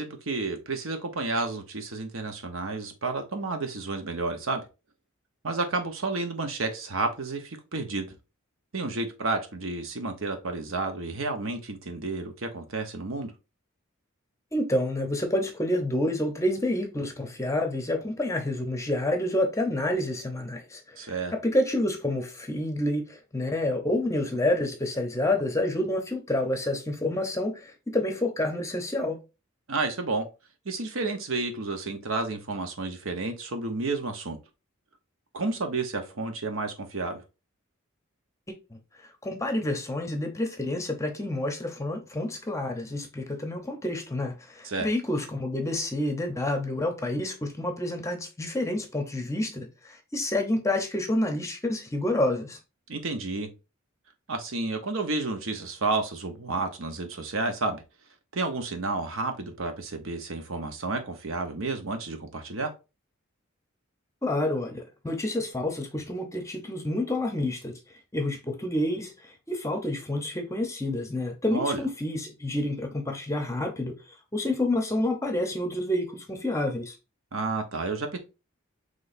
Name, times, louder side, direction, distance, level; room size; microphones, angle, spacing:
voice 1, 0.0-4.6 5.4-8.1 8.7-13.3 21.0-21.3 29.7-30.3 30.6-34.4 35.3-37.2 44.6-44.9 52.9-53.5 54.3-57.8 58.3-62.7 71.4-71.9 77.3-78.2, right 3 dB, 70° right, 0.9 m, -31 dB
voice 2, 14.5-20.8 21.3-29.2 39.2-52.6 64.2-67.7 68.1-69.1 69.5-73.9 74.3-76.9, left 1 dB, 15° left, 0.7 m, -28 dB
6.1 x 3.3 x 2.6 m
head